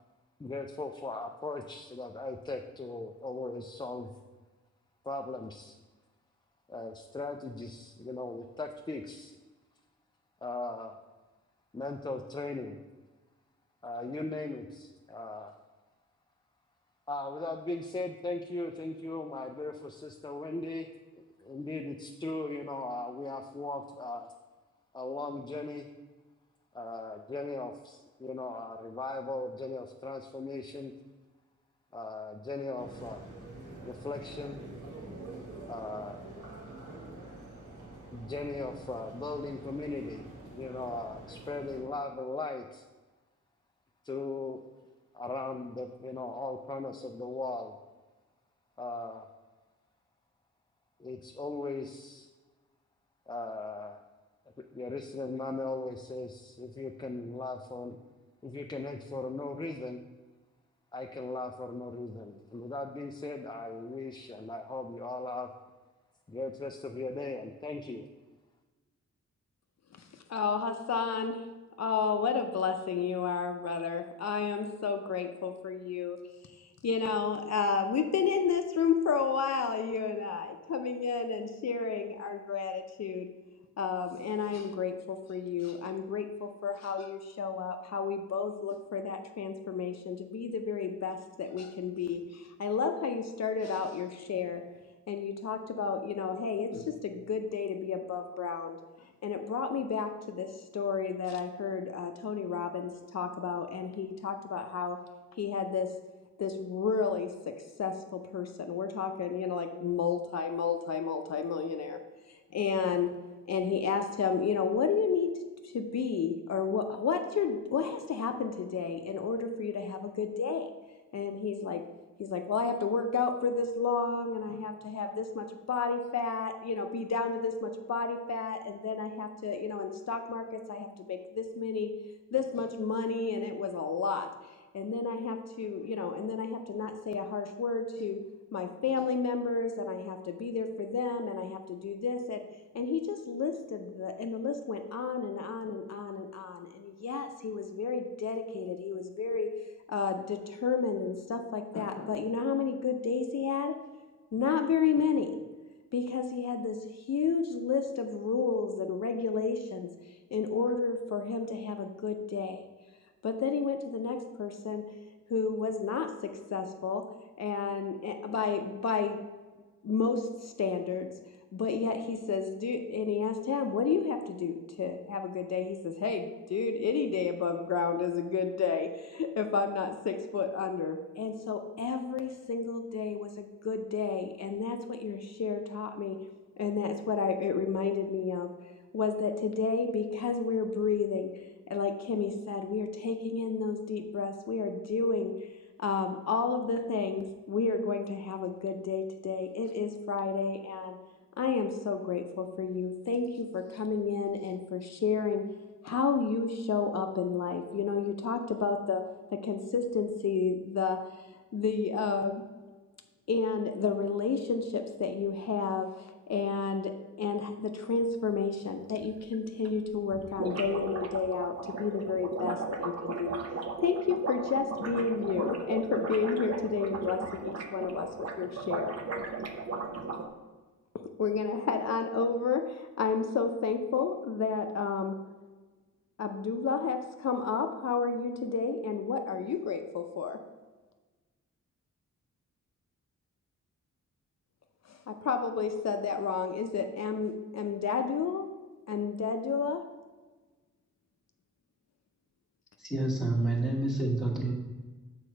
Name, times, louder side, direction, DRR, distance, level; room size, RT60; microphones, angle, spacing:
voice 1, 0.4-4.1 5.0-5.8 6.7-9.4 10.4-11.0 11.7-12.8 13.8-15.5 17.1-20.9 21.4-24.3 24.9-25.9 26.7-30.9 31.9-33.3 33.8-34.6 35.7-36.2 38.1-42.8 44.0-44.6 45.1-47.8 48.8-49.3 51.0-52.3 53.3-54.0 54.7-58.0 58.4-60.0 60.9-65.5 66.3-68.1, left 3 dB, 15° left, 4 dB, 0.3 m, -38 dB
sound 1, 32.8-41.8, right 2 dB, 85° right, 2.0 m, -46 dB
voice 2, 70.3-71.5 71.8-76.2 76.8-83.3 83.8-94.6 95.1-98.8 99.2-105.0 105.4-105.9 106.4-112.0 112.5-113.2 113.5-120.7 121.1-121.8 122.2-131.9 132.3-134.3 134.7-138.2 138.5-142.4 142.7-149.5 149.9-153.8 154.3-155.4 155.9-159.9 160.3-162.6 163.2-164.9 165.3-167.0 167.4-169.2 169.8-171.1 171.5-186.2 186.6-188.5 188.9-195.3 195.8-201.0 201.4-205.5 205.8-209.0 209.3-211.1 211.5-212.4 213.3-223.4 223.8-228.9 230.9-235.2 236.2-240.4 244.9-248.5 248.9-249.8, left 5 dB, 60° left, 6 dB, 0.6 m, -31 dB
sound 2, 219.0-219.1 219.3-219.4 219.7-219.8 220.0-230.3, right 4 dB, 55° right, 0.8 m, -36 dB
voice 3, 252.8-254.5, right 2 dB, ahead, -3 dB, 1.5 m, -29 dB
6.7 x 4.3 x 6.2 m, 1.3 s
wide cardioid pair, 160°, 30 cm